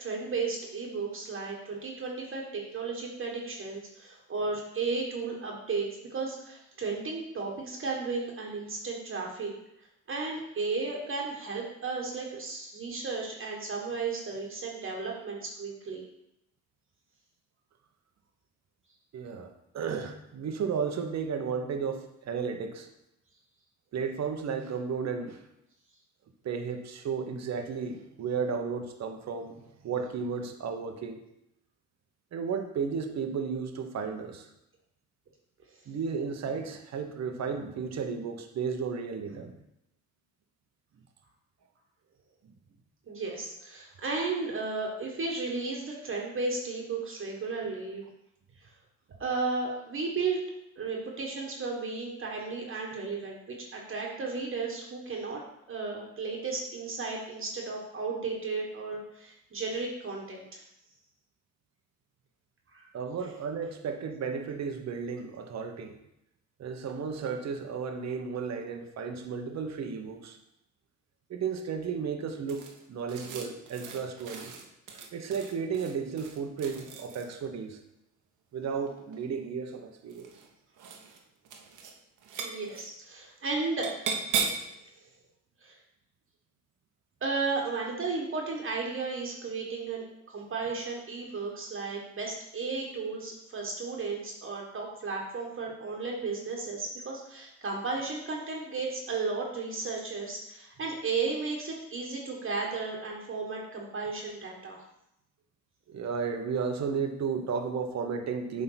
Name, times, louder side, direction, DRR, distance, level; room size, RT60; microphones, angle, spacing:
voice 1, 0.0-9.5 10.1-16.0 43.1-48.0 48.6-48.7 49.2-50.4 50.8-55.4 55.7-60.6 62.7-62.8 82.4-83.9 84.7-84.8 85.6-85.8 87.2-104.8, right 4 dB, 45° right, -1 dB, 1.6 m, -34 dB
voice 2, 19.1-22.9 23.9-25.4 26.4-29.5 29.8-31.2 32.3-34.5 35.9-39.5 62.9-66.0 66.6-70.4 71.3-74.6 75.1-77.8 78.5-80.3 105.9-108.6, right 6 dB, 60° right, 5 dB, 1.1 m, -33 dB
sound 1, 72.5-77.5 78.7-79.4 80.0-80.5 80.8-81.2 81.4-81.9 82.2-82.8 83.8-84.7, right 5 dB, 85° right, 1.3 m, -37 dB
7.9 x 3.8 x 5.8 m, 0.82 s
cardioid pair, 90°, 30 cm